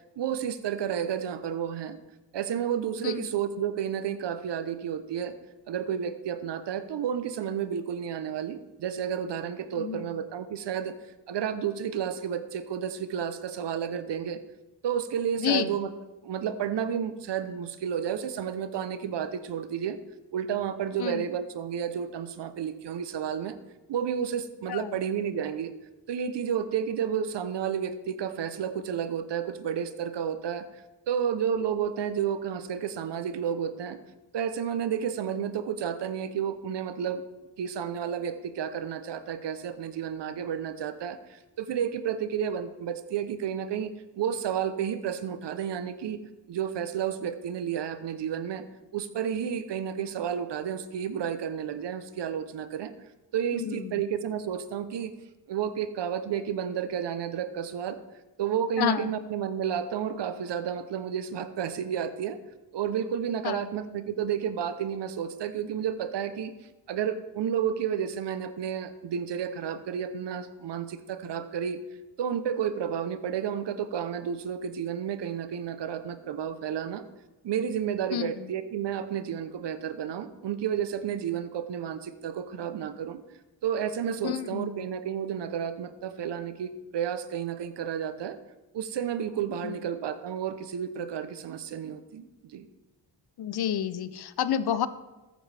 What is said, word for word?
वो उसी स्तर का रहेगा जहाँ पर वो हैं। ऐसे में वो दूसरे की हुँ, सोच जो कहीं न कहीं काफ़ी आगे की होती है, अगर कोई व्यक्ति अपनाता है तो वो उनकी समझ में बिल्कुल नहीं आने वाली। जैसे अगर उदाहरण के तौर पर हुँ, मैं बताऊँ कि शायद अगर आप दूसरी क्लास के बच्चे को दसवीं क्लास का सवाल अगर देंगे, तो उसके लिए शायद वो जी, मतलब मतलब पढ़ना भी शायद मुश्किल हो जाए, उसे समझ में तो आने की बात ही छोड़ दीजिए। उल्टा वहाँ पर जो हुँ, वेरिएबल्स होंगे या जो टर्म्स वहाँ पे लिखी होंगी सवाल में, वो भी उसे स मतलब हाँ, पढ़ी भी नहीं जाएँगी। तो यही चीज़ें होती है कि जब सामने वाले व्यक्ति का फैसला कुछ अलग होता है, कुछ बड़े स्तर का होता है, तो जो लोग होते हैं, जो ख़ास करके सामाजिक लोग होते हैं, तो ऐसे में उन्हें देखिए समझ में तो कुछ आता नहीं है कि वो उन्हें मतलब कि सामने वाला व्यक्ति क्या करना चाहता है, कैसे अपने जीवन में आगे बढ़ना चाहता है। तो फिर एक ही प्रतिक्रिया बन बचती है कि कहीं न कहीं वो उस सवाल पे ही प्रश्न उठा दें, यानी कि जो फ़ैसला उस व्यक्ति ने लिया है अपने जीवन में, उस पर ही कहीं न कहीं सवाल उठा दें, उसकी ही बुराई करने लग जाएँ, उसकी आलोचना करें। तो ये इस चीज़ हुँ, तरीके से मैं सोचता हूँ कि वो एक कहावत भी है कि बंदर क्या जाने अदरक का स्वाद। तो वो कहीं न कहीं हाँ, मैं अपने मन में लाता हूँ और काफ़ी ज़्यादा मतलब मुझे इस बात पे हँसी भी आती है। और बिल्कुल भी हाँ, नकारात्मकता की तो देखिए बात ही नहीं मैं सोचता, क्योंकि मुझे पता है कि अगर उन लोगों की वज़ह से मैंने अपने दिनचर्या खराब करी, अपना मानसिकता खराब करी, तो उन पे कोई प्रभाव नहीं पड़ेगा। उनका तो काम है दूसरों के जीवन में कहीं न कहीं नकारात्मक प्रभाव फैलाना। मेरी ज़िम्मेदारी हुँ, बैठती है कि मैं अपने जीवन को बेहतर बनाऊँ, उनकी वज़ह से अपने जीवन को, अपनी मानसिकता को खराब ना करूँ। तो ऐसे मैं सोचता हूँ और हुँ, कहीं न कहीं वो जो नकारात्मकता फैलाने की प्रयास कहीं न कहीं करा जाता है, उससे मैं बिल्कुल बाहर हुँ। निकल पाता हूँ और किसी भी प्रकार की समस्या नहीं होती। जी। जी, जी। आपने बहुत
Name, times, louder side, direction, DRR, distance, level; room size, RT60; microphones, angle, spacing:
voice 1, 0.2-2.0 2.3-5.4 5.7-11.0 11.3-14.4 14.8-15.9 16.2-20.0 20.3-23.6 23.9-25.7 26.1-34.0 34.3-37.2 37.6-46.2 46.5-48.6 48.9-52.9 53.3-55.1 55.5-58.0 58.4-62.4 62.7-66.5 66.9-71.8 72.2-77.0 77.4-83.2 83.6-88.4 88.7-92.7, right 8 dB, 70° right, 12 dB, 0.9 m, -31 dB
voice 2, 15.4-15.7 21.0-21.2 24.7-24.9 53.5-53.9 58.8-59.1 63.4-63.6 78.1-78.3 84.2-84.7 89.6-89.8 93.4-94.9, left 10 dB, 60° left, 14 dB, 0.7 m, -29 dB
14.0 x 9.1 x 3.4 m, 1.1 s
cardioid pair, 85°, 44 cm